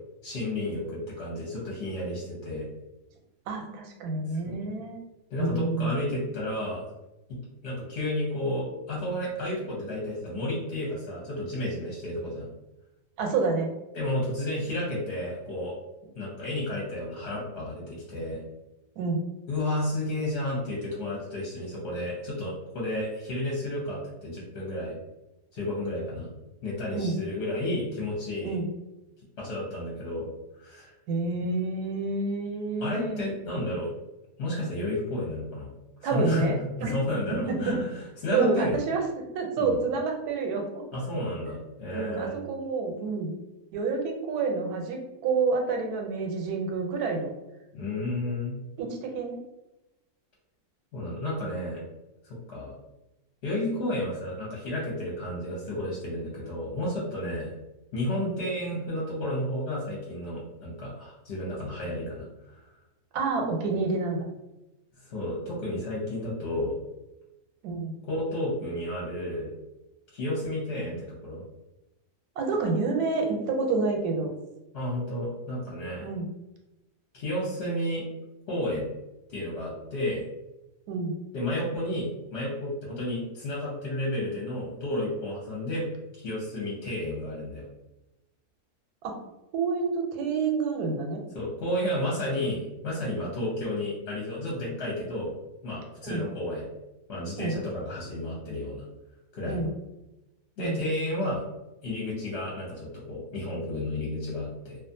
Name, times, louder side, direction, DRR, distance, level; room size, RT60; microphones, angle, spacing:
voice 1, 0.2-2.6 4.3-4.6 5.3-6.8 7.3-12.5 13.9-15.7 16.1-18.4 19.5-24.9 25.5-26.3 26.6-28.6 29.4-30.3 30.6-30.9 32.8-33.9 34.4-35.7 36.0-36.5 36.8-38.8 39.6-39.8 40.9-42.4 47.7-48.6 50.9-51.8 52.2-52.7 53.4-57.5 57.9-62.3 62.6-62.7 65.0-66.7 68.1-69.5 70.1-71.4 74.7-76.1 77.1-78.0 78.5-78.9 79.3-80.2 81.3-85.9 86.2-87.7 91.3-95.3 95.6-96.6 97.1-98.8 99.3-99.7 100.6-101.4 101.8-104.8, left 1 dB, 55° left, -5 dB, 0.8 m, -32 dB
voice 2, 3.5-5.0 5.4-6.0 13.2-13.7 19.0-19.2 26.9-27.2 28.4-28.7 31.1-33.2 36.0-36.9 37.3-37.7 38.3-39.0 39.3-40.8 41.9-43.3 43.7-47.3 48.8-49.4 58.1-58.3 63.1-64.3 67.6-68.0 72.4-74.3 76.0-76.3 80.9-81.2 89.0-89.2 89.5-91.2 96.0-96.2 97.4-97.5 99.5-99.7 100.6-100.8, right 4 dB, 85° right, 2 dB, 1.1 m, -28 dB
2.4 x 2.3 x 2.6 m, 0.95 s
omnidirectional pair, 1.6 m